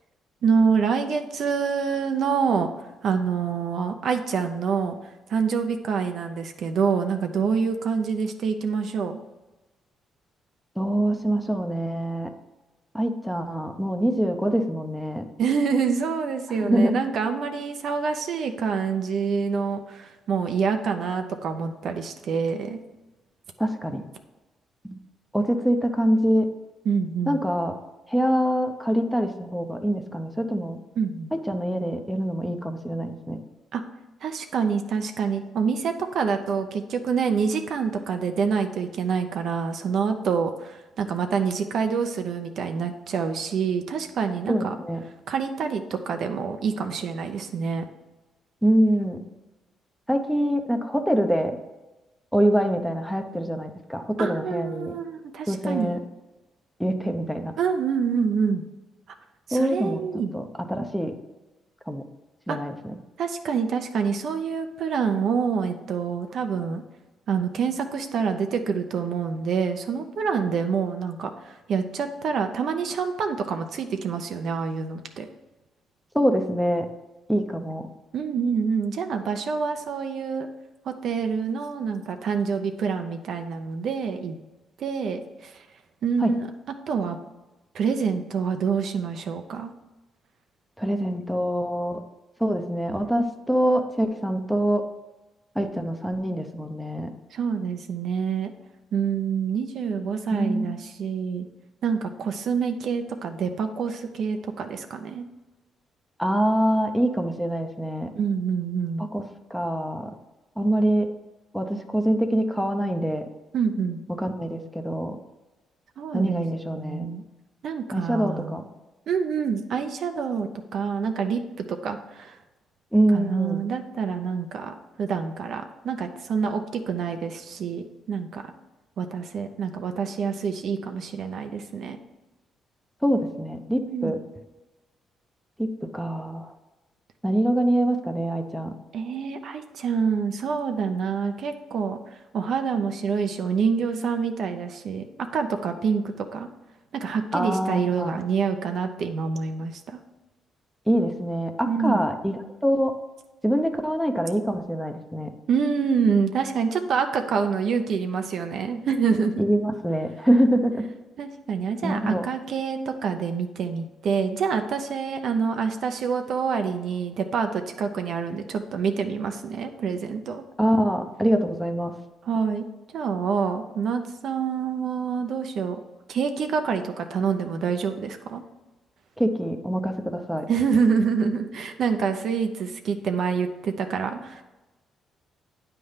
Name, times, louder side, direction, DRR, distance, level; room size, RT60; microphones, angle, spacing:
voice 1, 0.4-2.7 3.0-5.0 5.3-9.2 15.4-22.8 26.9-27.4 31.0-31.3 33.7-33.8 34.2-44.7 45.3-47.9 54.2-55.9 57.6-58.6 59.5-60.3 62.5-62.6 63.2-66.8 67.3-75.3 78.1-80.5 80.9-84.4 84.8-85.6 86.0-86.5 86.9-87.2 87.7-89.7 97.3-98.5 98.9-101.5 101.8-105.3 108.1-109.1 113.5-114.0 116.0-116.5 116.7-117.2 117.6-118.6 119.1-121.4 121.7-122.4 123.1-128.4 129.0-132.0 133.9-134.1 138.9-142.0 142.3-146.5 146.9-150.0 151.7-152.0 155.5-159.4 161.2-170.4 172.3-172.7 172.9-175.8 176.1-178.4 180.5-184.4, right 6 dB, 65° right, 6 dB, 0.7 m, -26 dB
voice 2, 10.8-12.3 12.9-15.3 16.6-17.0 23.6-24.1 24.8-25.0 25.3-26.5 27.3-27.8 28.1-30.8 31.3-33.4 44.5-45.0 48.6-49.2 50.1-51.6 52.3-54.9 55.5-56.0 56.8-57.5 59.5-61.1 61.9-62.0 62.5-63.0 76.1-76.9 77.3-77.9 86.2-86.3 90.8-92.0 92.4-94.8 95.5-97.1 100.3-100.7 106.2-108.1 109.0-110.1 110.6-111.1 111.5-113.3 114.2-115.2 116.1-117.1 117.9-118.6 122.9-123.6 133.0-134.2 135.6-136.5 137.2-138.7 147.3-148.2 150.9-153.0 153.4-155.3 159.4-160.9 161.8-162.2 170.6-171.9 179.2-180.5, equal, ahead, 5 dB, 0.7 m, -24 dB
9.1 x 3.4 x 5.7 m, 1.1 s
cardioid pair, 90°, 0 cm